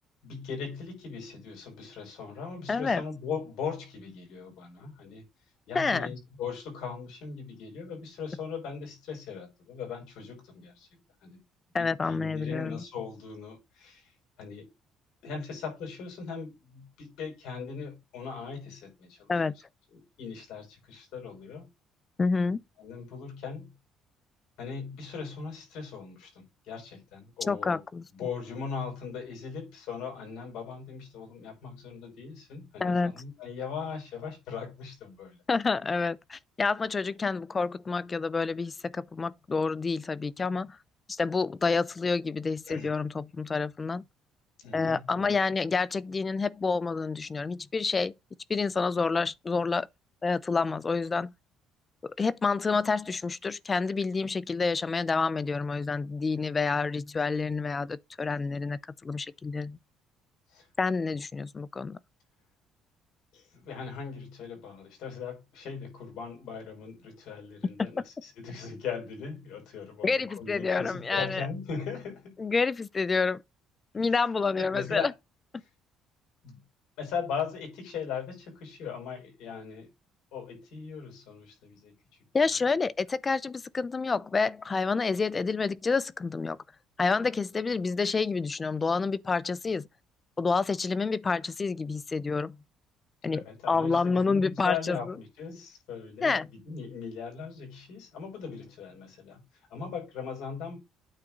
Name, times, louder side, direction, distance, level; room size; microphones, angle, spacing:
voice 1, 0.2-5.2 5.7-10.9 11.2-11.4 11.8-14.1 14.4-14.7 15.2-19.3 19.9-21.7 22.8-23.7 24.6-27.8 28.1-35.4 42.7-42.9 44.6-45.3 60.5-60.7 63.3-72.4 73.9-74.2 74.6-75.1 76.4-76.6 77.0-79.9 80.3-81.9 82.4-82.6 93.3-99.4 99.7-100.8, left 6 dB, 75° left, 5.8 m, -39 dB
voice 2, 2.7-3.0 5.7-6.1 11.7-12.8 19.3-19.5 22.2-22.6 27.5-28.0 32.8-33.1 35.5-40.8 41.1-44.0 44.7-48.1 48.5-49.9 50.2-51.3 52.0-59.8 60.8-62.0 67.8-67.9 70.0-71.5 72.4-73.4 73.9-75.1 82.3-86.6 87.0-89.9 90.4-92.6 93.2-95.2 96.2-96.5, left 4 dB, 30° left, 0.6 m, -28 dB
8.9 x 3.7 x 6.5 m
supercardioid pair, 80°, 0 cm